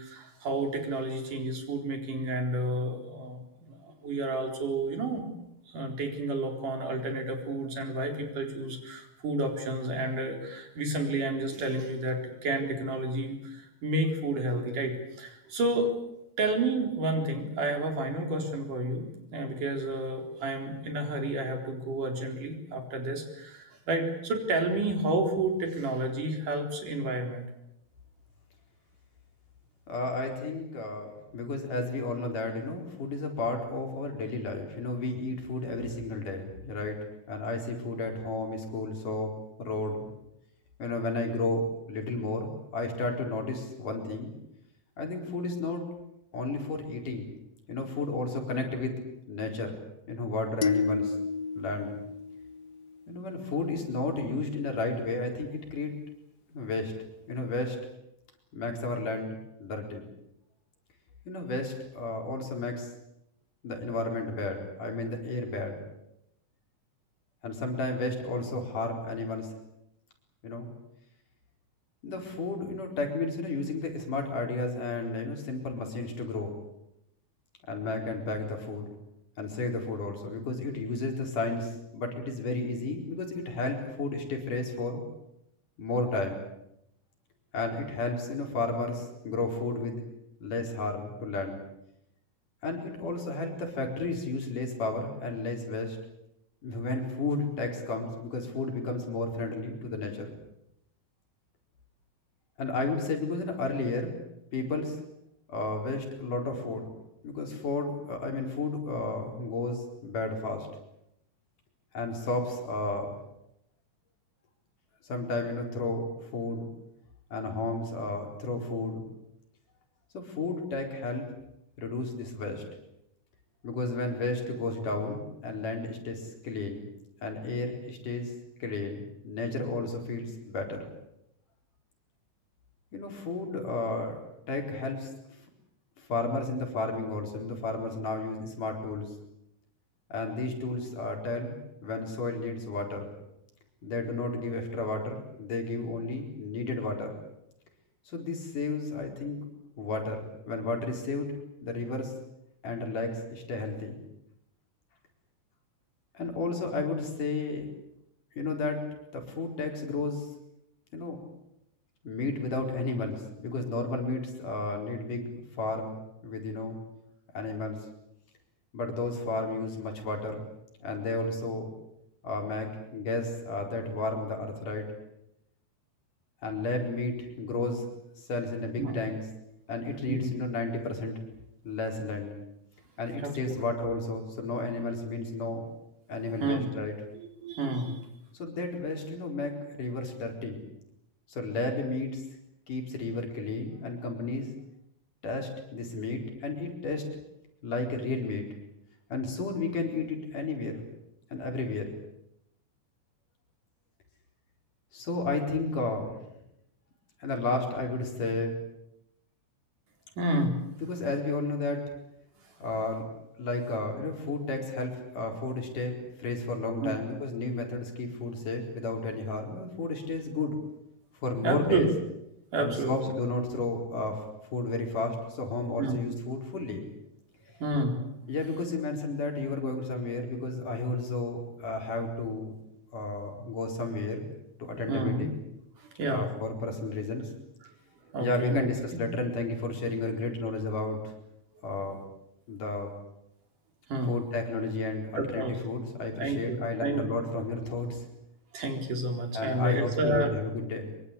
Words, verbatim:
how technology changes food making, and uh, uh, we are also you know uh, taking a look on alternative foods and why people choose food options. And uh, recently I'm just telling you that can technology make food healthy, right? So tell me one thing, I have a final question for you, uh, because uh, I am in a hurry, I have to go urgently after this, right? So tell me how food technology helps environment. Uh, I think uh, because as we all know that you know food is a part of our daily life. You know we eat food every single day, right? And I see food at home, school, shop, road. You know when I grow little more, I start to notice one thing. I think food is not only for eating. You know food also connect with nature. You know water, animals, land. You know when food is not used in the right way, I think it create waste. You know waste makes our land dirty. You know waste uh, also makes the environment bad, I mean the air bad. And sometimes waste also harm animals. you know the food you know tech means you know using the smart ideas and you know simple machines to grow and make and pack the food and save the food also, because it uses the science, but it is very easy because it helps food stay fresh for more time. And it helps you know farmers grow food with less harm to land. And it also helps the factories use less power and less waste when food tax comes, because food becomes more friendly to the nature. And I would say because in earlier people's uh, waste a lot of food, because food uh, I mean food uh, goes bad fast. And shops uh, sometimes you know throw food, and homes uh, throw food. So food tech help reduce this waste, because when waste goes down and land stays clean and air stays clean, nature also feels better. You know food uh, tech helps farmers in the farming also. The farmers now use smart tools, and these tools uh, tell when soil needs water. They do not give extra water, they give only needed water. So this saves, I think, water. When water is saved, the rivers and lakes stay healthy. And also I would say you know that the food tax grows you know meat without animals, because normal meats uh, need big farm with you know animals. But those farm use much water, and they also uh, make gas uh, that warm the earth, right? And lab meat grows cells in a big tanks, and it needs you know ninety percent less land, and it saves Absolutely. water also. So no animals means no animal waste, Hmm. right? Hmm. So that waste you know make rivers dirty. So lab meats keeps river clean, and companies test this meat, and it tastes like real meat. And soon we can eat it anywhere and everywhere. So I think uh, and the last I would say, Hmm. because as we all know that uh, like uh, you know food tax help uh, food stay fresh for long time, because new methods keep food safe without any harm. Uh, food stays good for more days. Absolutely. And shops Absolutely. do not throw uh, food very fast, so home also use Hmm. food fully. Hmm. Yeah, because you mentioned that you were going somewhere, because I also uh, have to uh, go somewhere to attend a meeting Hmm. uh, Yeah. for personal reasons. Yeah, we Okay. can discuss later, and thank you for sharing your great knowledge about uh, the food Hmm. technology and alternative Technology. foods. I Thank appreciate. you. I learned a Thank lot you. from your thoughts, Thank you so much. and And I it's hope you will a have a good day.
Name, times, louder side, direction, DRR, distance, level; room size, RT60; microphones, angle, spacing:
voice 1, 0.0-3.4 3.7-5.3 5.7-15.9 16.4-27.4 178.8-179.0 180.1-180.3 183.2-183.6 186.4-186.7 187.1-188.1 210.2-210.6 216.8-216.9 221.4-221.9 222.5-223.1 225.8-226.0 227.6-228.0 234.9-235.3 235.8-236.3 238.1-239.0 243.9-244.2 245.1-245.6 246.2-247.1 248.5-250.3, right 2 dB, 85° right, 4 dB, 5.7 m, -30 dB
voice 2, 29.9-37.0 37.3-40.1 40.8-44.3 45.0-45.9 46.3-47.3 47.7-49.0 49.3-49.8 50.1-51.2 51.6-52.0 53.1-55.9 56.5-56.9 57.3-57.8 58.5-60.1 61.3-62.9 63.6-65.8 67.4-69.5 70.4-70.7 72.0-76.6 77.7-78.9 79.4-85.0 85.8-86.4 87.5-90.0 90.4-91.6 92.6-96.0 96.6-100.3 102.6-104.1 104.5-105.0 105.5-106.9 107.2-110.7 111.9-113.2 115.0-116.7 117.3-119.1 120.1-121.3 121.8-122.6 123.6-126.9 127.2-128.3 128.6-130.9 132.9-134.2 134.5-135.4 136.0-139.1 140.1-143.1 143.8-147.2 148.1-149.4 149.8-151.3 151.6-152.1 152.6-153.9 156.1-157.6 158.4-158.8 159.1-160.3 160.9-161.2 162.0-166.0 166.2-166.8 167.3-167.8 168.7-170.5 170.8-171.7 172.2-174.9 176.4-177.9 178.2-179.2 179.7-181.2 181.6-182.3 183.0-185.7 186.1-186.9 188.3-190.6 191.3-192.2 192.7-194.5 195.2-197.0 197.6-198.5 199.1-200.8 201.3-201.9 204.9-206.2 207.2-208.6 210.8-211.8 212.6-213.1 213.4-220.6 221.2-221.9 222.6-224.3 224.5-226.9 228.3-232.6 232.9-234.3 234.6-235.4 236.1-237.3 238.2-241.1 241.6-242.0 242.5-242.9 244.1-248.1 249.3-250.9, left 3 dB, 90° left, 3 dB, 6.0 m, -32 dB
sound 1, 50.6-53.0, left 5 dB, 50° left, 1.2 m, -31 dB
25.0 x 24.0 x 8.5 m, 0.82 s
omnidirectional pair, 3.6 m